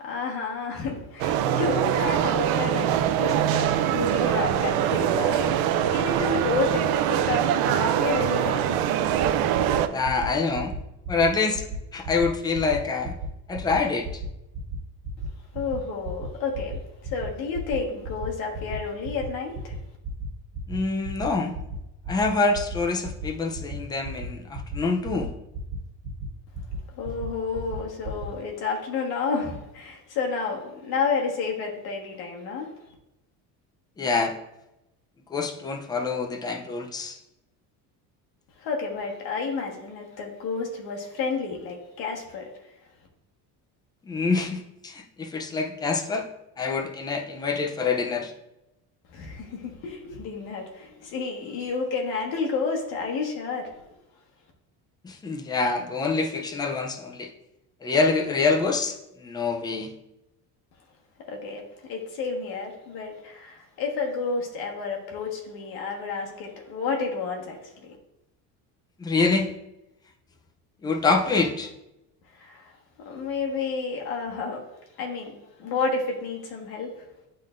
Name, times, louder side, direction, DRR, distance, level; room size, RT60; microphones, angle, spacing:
voice 1, 0.0-5.6 5.9-8.8 15.5-16.7 17.1-19.7 27.0-32.7 38.6-42.4 49.1-53.7 61.3-61.6 61.9-67.6 72.4-72.7 73.0-74.6 75.0-75.3 75.6-76.9, left 4 dB, 75° left, 0 dB, 1.5 m, -30 dB
sound 1, 1.2-9.9, right 10 dB, 70° right, 0.6 m, -23 dB
sound 2, 9.2-9.3 9.5-9.8 10.0-10.3 10.5-10.8 11.0-11.3 11.5-11.8 12.0-12.3 12.5-12.8 13.0-13.3 13.5-13.8 14.0-14.3 14.5-14.8 15.0-15.3 15.5-15.8 16.0-16.3 16.5-16.8 17.0-17.3 17.5-17.8 18.0-18.3 18.5-18.8 19.0-19.3 19.5-19.8 20.0-20.3 20.5-20.8 21.0-21.3 21.5-21.8 22.0-22.3 22.5-22.8 23.0-23.3 23.5-23.8 24.0-24.3 24.5-24.8 25.0-25.3 25.5-25.8 26.0-26.3 26.5-26.8 27.0-27.3 27.5-27.8 28.0-28.3, right 5 dB, 35° right, 1.9 m, -34 dB
voice 2, 9.9-10.7 11.1-11.7 11.9-13.1 13.5-14.2 20.7-21.6 22.1-25.3 34.0-34.3 35.3-37.2 44.1-46.3 46.6-48.3 55.0-57.3 57.8-59.9 69.0-69.5 70.8-71.7, left 4 dB, 10° left, 3 dB, 0.5 m, -26 dB
11.0 x 3.8 x 2.5 m, 0.90 s
cardioid pair, 150°, 38 cm